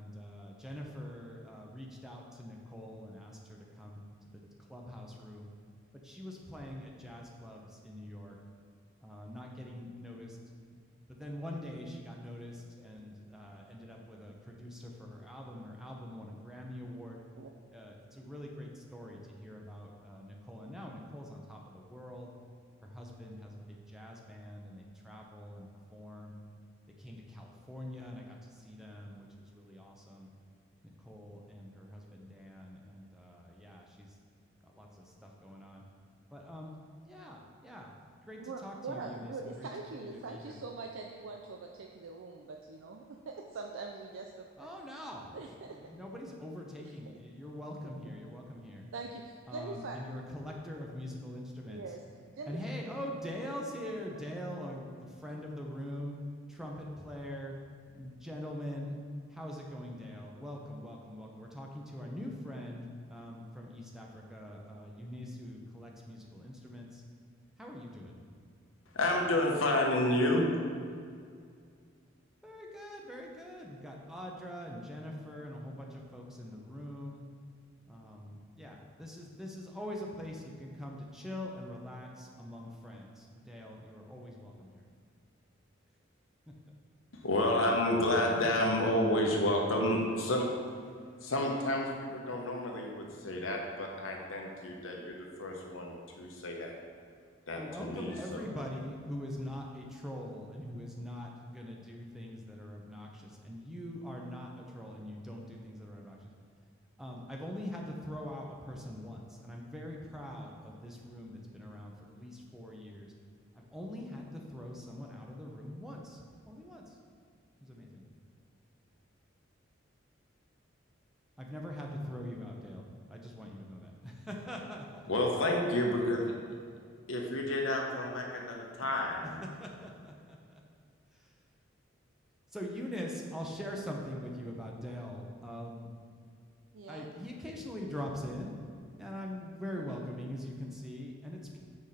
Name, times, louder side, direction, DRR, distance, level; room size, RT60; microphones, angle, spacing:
voice 1, 0.0-4.0 4.3-4.4 4.7-5.5 6.0-8.4 9.0-10.4 10.7-17.2 17.7-22.3 22.8-25.7 25.9-26.3 27.0-30.3 30.8-34.1 34.7-35.8 36.3-36.7 37.1-37.9 38.3-40.5 44.6-45.4 45.7-48.8 49.5-51.8 52.5-56.2 56.5-57.5 57.9-59.0 59.3-67.0 67.6-68.2 72.4-77.2 77.9-84.8 97.6-106.2 107.0-113.1 113.5-117.0 117.6-118.0 121.4-123.8 124.0-125.0 129.6-129.7 132.5-135.9 136.9-138.6 139.0-141.6, left 1 dB, ahead, -1 dB, 0.7 m, -43 dB
voice 2, 38.4-44.7 45.3-45.8 48.9-49.2 49.5-50.0 51.7-52.6 53.0-53.1 54.0-54.2 136.7-137.1 139.7-140.0, right 4 dB, 80° right, 2 dB, 0.4 m, -43 dB
voice 3, 68.9-70.4 87.2-90.5 91.2-96.7 97.5-98.6 125.1-126.2 127.1-129.2, left 1 dB, 85° left, 1 dB, 1.0 m, -30 dB
6.2 x 5.0 x 4.2 m, 2.2 s
head